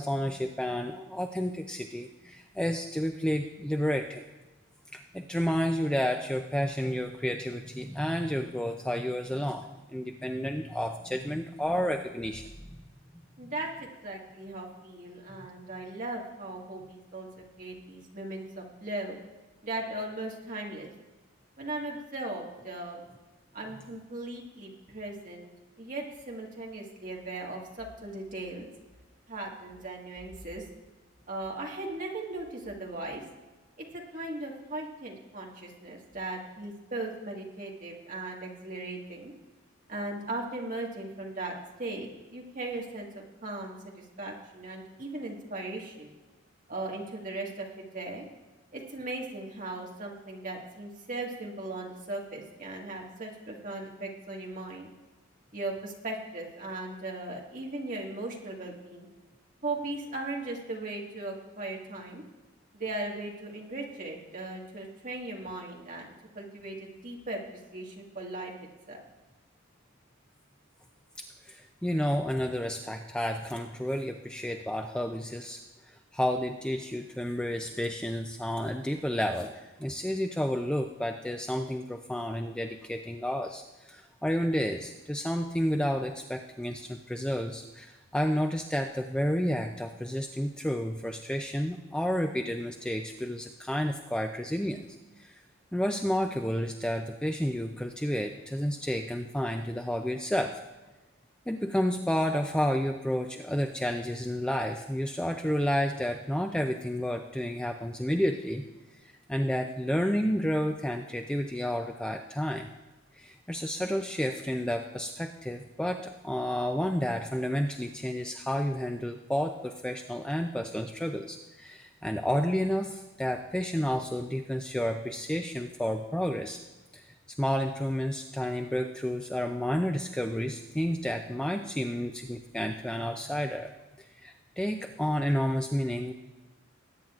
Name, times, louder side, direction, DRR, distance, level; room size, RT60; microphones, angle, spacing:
voice 1, 0.0-4.2 4.9-12.4 71.2-94.9 95.2-95.4 95.7-100.6 101.5-108.6 109.0-112.7 113.2-126.6 126.9-133.7 134.0-136.1, equal, 5° left, 4 dB, 0.3 m, -31 dB
voice 2, 13.4-17.3 17.6-19.2 19.6-20.9 21.6-23.0 23.5-25.5 25.8-28.7 29.3-30.6 31.3-33.2 33.9-39.3 39.9-46.1 46.7-48.2 48.7-54.9 55.5-59.1 59.6-62.2 62.7-67.4 67.7-68.5 68.9-69.0, right 2 dB, 40° right, -1 dB, 1.7 m, -38 dB
20.5 x 9.2 x 2.4 m, 1.2 s
head